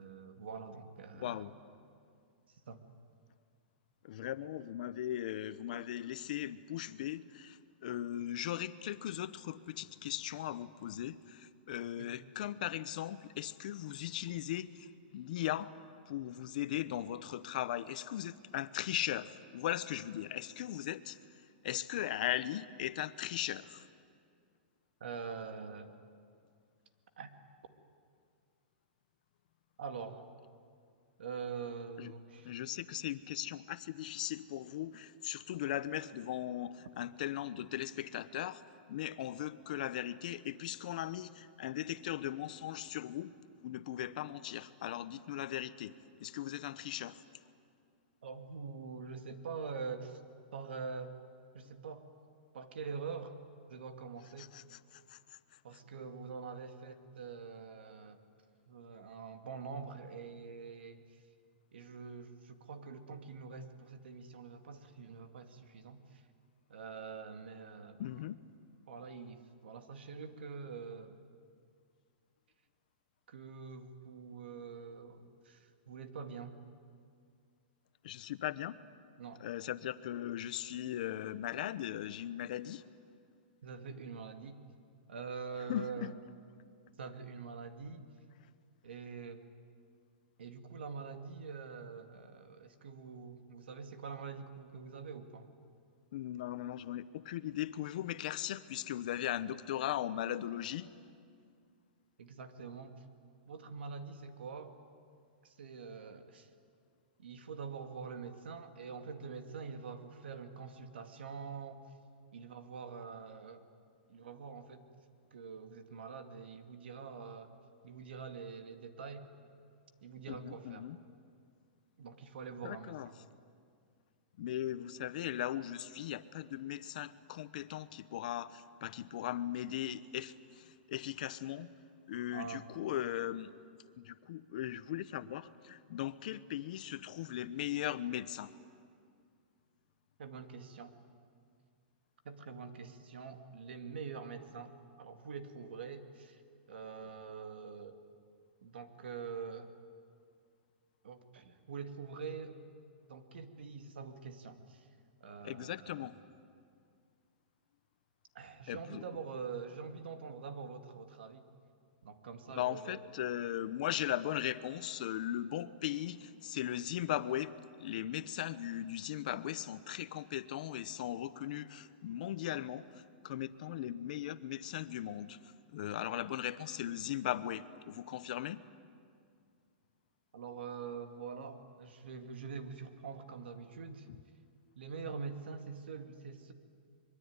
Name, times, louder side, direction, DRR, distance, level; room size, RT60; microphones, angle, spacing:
voice 1, 0.0-1.5 2.7-2.8 12.0-12.1 25.0-25.9 27.2-27.3 29.8-30.2 31.2-32.5 48.2-50.2 50.5-51.2 51.5-52.1 52.5-53.4 53.7-54.5 55.6-58.2 58.7-61.0 61.7-66.2 66.7-68.0 68.9-71.1 73.3-76.6 79.2-79.4 83.6-84.6 85.1-86.1 87.0-88.1 88.8-89.4 90.4-95.5 102.2-103.0 103.5-104.7 105.4-106.5 107.2-111.8 112.3-113.6 114.1-114.8 115.3-117.5 117.8-119.3 120.0-120.9 122.0-123.1 132.3-132.7 140.2-140.9 142.2-146.4 146.7-148.0 148.6-149.7 151.0-152.6 153.1-154.9 155.2-156.1 158.3-161.5 162.0-163.0 180.3-184.1 184.8-186.5, right 5 dB, 90° right, 7 dB, 2.3 m, -45 dB
voice 2, 1.1-1.5 4.0-15.7 16.1-21.2 21.6-23.8 32.0-32.1 32.4-38.6 38.9-43.3 43.6-45.9 46.2-47.2 54.4-55.2 68.0-68.4 78.0-78.8 79.4-82.8 85.7-86.1 96.1-100.9 120.3-121.0 122.6-123.1 124.4-131.7 132.1-133.5 134.0-138.5 155.4-156.1 158.7-159.0 162.6-167.5 167.8-178.6 184.1-184.2, left 12 dB, 50° left, 14 dB, 0.9 m, -38 dB
24.5 x 22.5 x 9.7 m, 2.3 s
supercardioid pair, 170°, 6 cm